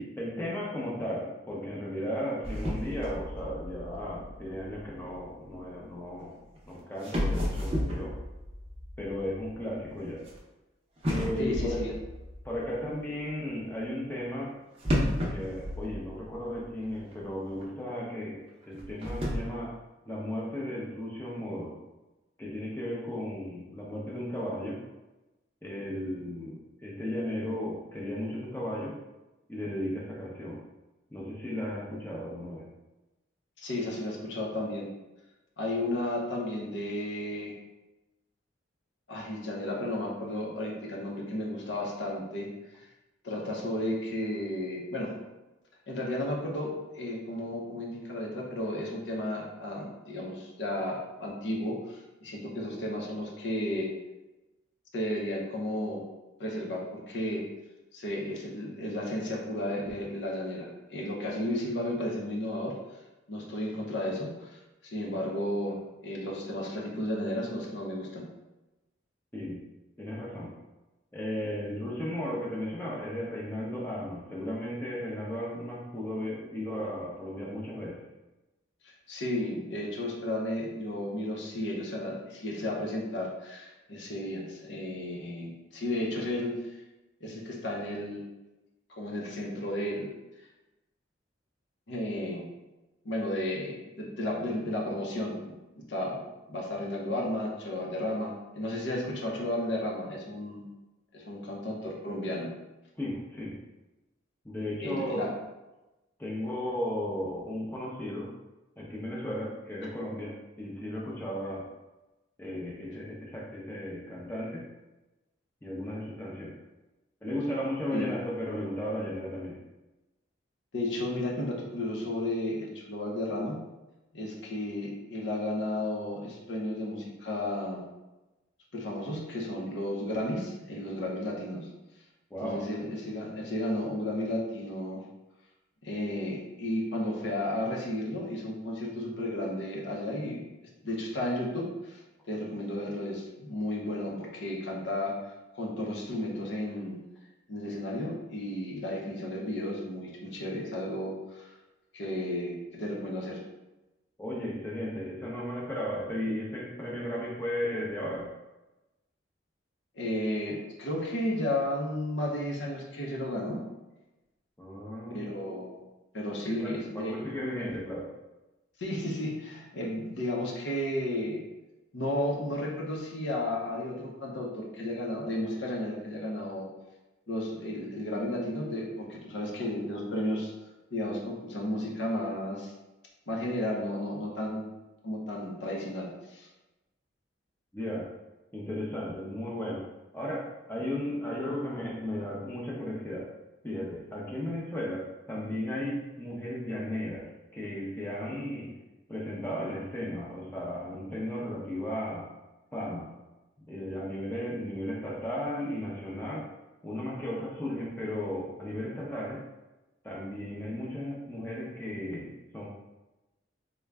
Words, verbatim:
El tema como tal, porque en realidad Simón Díaz, o sea, ya tiene años que no, no, no, no canta, no se volvió, pero es un clásico ya. Sí, Eh, sí, por, ac- sí. por acá también hay un tema que, oye, no recuerdo de quién es, pero me gusta que el tema se llama La muerte del Lucio Moro, que tiene que ver con la muerte de un caballo. El, este llanero quería mucho su caballo y le dedica esta canción. No sé si la has escuchado alguna vez. Sí, esa sí la he escuchado también. Hay una también de, ay, Llanera, pero no me acuerdo ahorita el nombre que me gusta bastante. Trata sobre que, bueno, en realidad no me acuerdo eh, cómo, cómo indica la letra, pero es un tema, ah, digamos, ya antiguo y siento que esos temas son los que se deberían como preservar porque se, es, el- es la esencia pura de, de- de la llanera. Eh, lo que hace Luis Silva me parece muy innovador, no estoy en contra de eso. Sin embargo, eh, los temas clásicos de la llanera son los que más me gustan. Sí, tienes razón. Eh, el Rucio Moro que te mencionaba es de Reinaldo Armas. Seguramente Reinaldo Armas pudo haber ido a Colombia muchas veces. Sí, de hecho, espérame, yo miro si ellos se van a- si él se va a presentar ese día. Eh, sí, de hecho es el, es el que está en el, como en el centro del, eh, bueno, de, de, de la, de, de la promoción. Está, va a estar Reinaldo Arma, Cholo Valderrama. No sé si has escuchado a Cholo Valderrama, es un, es un cantautor colombiano. Sí, sí. De Él, él ha- hecho, tengo un conocido aquí en Venezuela que es de Colombia y sí lo escuchaba eh, ese, ese, sa- ese cantante y algunas de sus canciones. A él le gustaba mucho el sí, vallenato, pero le gustaba la llanera también. de hecho, mira que un dato curioso sobre el Cholo Valderrama es que él ha ganado esos premios de música súper famosos que son los Grammys, eh, los Grammys latinos. Entonces Wow. él, él se, ga- él se ganó un Grammy latino eh, y cuando fue a, a recibirlo hizo un concierto súper grande allá y es- de hecho está en YouTube, te recomiendo verlo, es muy bueno porque canta con todos los instrumentos en, en el escenario y la definición del video es muy, muy chévere, es algo que, que te recomiendo hacer. Oye, excelente. Esa no me la esperaba. Ese, ese premio Grammy fue de ahora. Eh, creo que ya van más de diez años que se lo ganó, Ah, pero, pero ok, sí, bueno, es, aún eh, sigue vigente, claro. sí, sí, sí. Eh, digamos que no, no recuerdo si ha- hay otro cantautor que haya ganado, de música llanera, que haya ganado los, el, el Grammy Latino, de, porque tú sabes que esos premios, digamos, concursan música más, más general, no, no, no tan, como tan tradicional. Ya, interesante, muy bueno. Ahora, hay un, hay algo que me, me da mucha curiosidad. Fíjate, aquí en Venezuela también hay mujeres llaneras que se han presentado en la escena, o sea, han tenido relativa fama eh, a nivel, nivel estatal y nacional. Una más que otra surgen, pero a nivel estatal también hay muchas mujeres que son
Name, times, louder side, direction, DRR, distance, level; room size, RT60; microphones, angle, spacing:
voice 1, 0.0-6.4 6.6-8.1 9.0-10.2 11.1-11.8 12.4-14.5 15.3-19.7 20.0-21.8 22.4-24.8 25.6-29.0 29.5-30.6 31.1-32.7 69.3-69.6 70.0-70.5 71.1-78.0 103.0-103.6 104.4-105.2 106.2-108.3 108.8-111.7 112.4-114.6 115.6-116.5 117.2-119.6 132.3-132.6 154.2-158.3 164.6-165.3 166.4-168.1 187.7-188.1 188.5-189.8 190.1-193.3 193.6-198.7 199.1-202.3 202.7-203.1 203.7-206.4 206.8-209.4 210.0-212.7, left 1 dB, 10° left, -4 dB, 0.6 m, -35 dB
sound 1, 2.4-5.6 6.5-6.6 7.0-10.4 11.0-12.9 14.8-16.6 16.9-17.0 17.6-17.7 18.7-19.4, left 1 dB, 30° right, 0.6 m, -33 dB
voice 2, 11.4-11.9 33.6-34.9 35.6-37.5 39.1-42.5 42.7-42.8 43.2-45.1 45.9-53.9 54.9-56.0 56.4-57.4 57.9-62.7 63.3-68.3 78.8-86.8 87.2-88.2 88.9-90.1 91.9-92.4 93.0-96.2 96.5-100.7 101.1-102.5 104.8-105.3 117.9-118.1 120.7-123.6 124.1-127.8 128.7-131.7 132.4-135.0 135.8-140.4 140.8-142.0 142.3-147.0 147.5-151.5 151.9-153.4 160.0-163.6 165.1-165.8 166.1-167.3 168.8-171.4 171.9-176.7 177.3-180.5 180.9-182.7 183.3-184.7 185.0-186.5, left 1 dB, 65° left, -1 dB, 0.7 m, -33 dB
3.7 x 2.2 x 3.3 m, 1.0 s
head